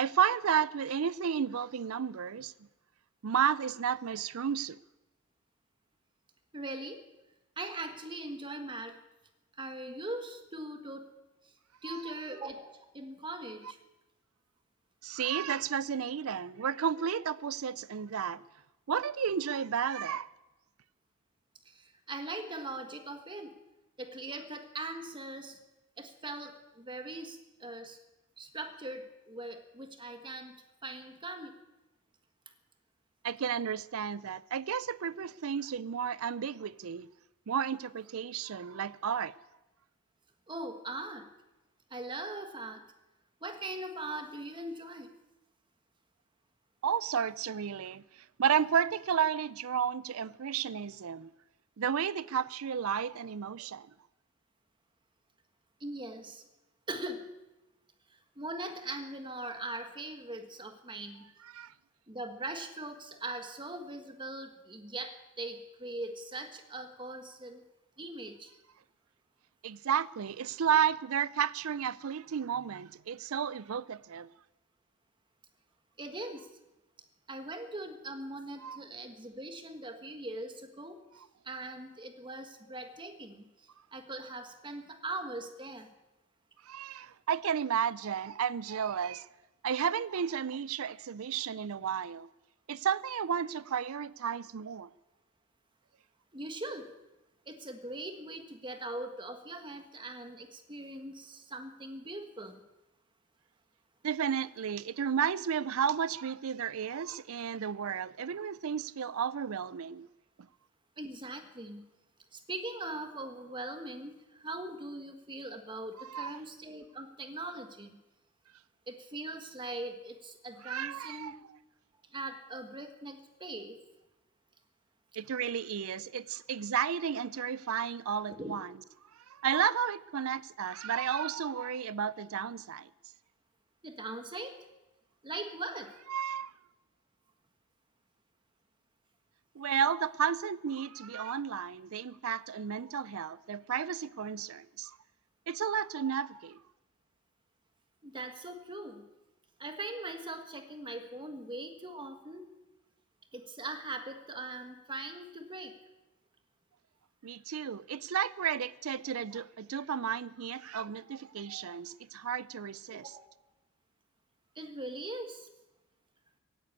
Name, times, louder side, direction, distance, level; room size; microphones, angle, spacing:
voice 1, 0.0-2.5 3.2-4.8 11.9-12.1 15.0-18.4 18.9-20.3 33.2-37.1 37.5-39.3 46.8-48.0 48.4-51.3 51.8-53.9 61.4-61.7 69.6-74.3 78.6-78.8 86.7-89.3 89.6-92.3 92.7-94.9 104.0-110.1 116.0-116.3 120.6-121.4 125.2-128.7 129.3-132.9 136.1-136.5 139.6-145.0 145.5-146.6 157.2-163.1, right 8 dB, 75° right, 0.5 m, -32 dB
voice 2, 6.5-7.0 7.6-9.0 9.5-11.1 11.4-11.5 11.8-13.8 21.6-23.6 24.0-25.6 26.0-28.0 28.4-30.6 30.8-31.6 40.5-41.3 41.9-42.8 43.4-45.1 55.8-56.4 56.9-57.3 58.1-61.3 62.1-67.6 68.0-68.5 76.0-76.5 77.3-85.9 96.3-96.9 97.5-102.6 111.0-111.9 112.3-118.0 118.9-121.4 122.1-123.8 128.4-128.5 133.8-134.6 135.2-135.9 148.0-149.0 149.6-152.5 153.3-155.7 162.9-163.2 164.5-165.5, right 2 dB, 20° right, 1.4 m, -41 dB
16.5 x 10.5 x 8.5 m
head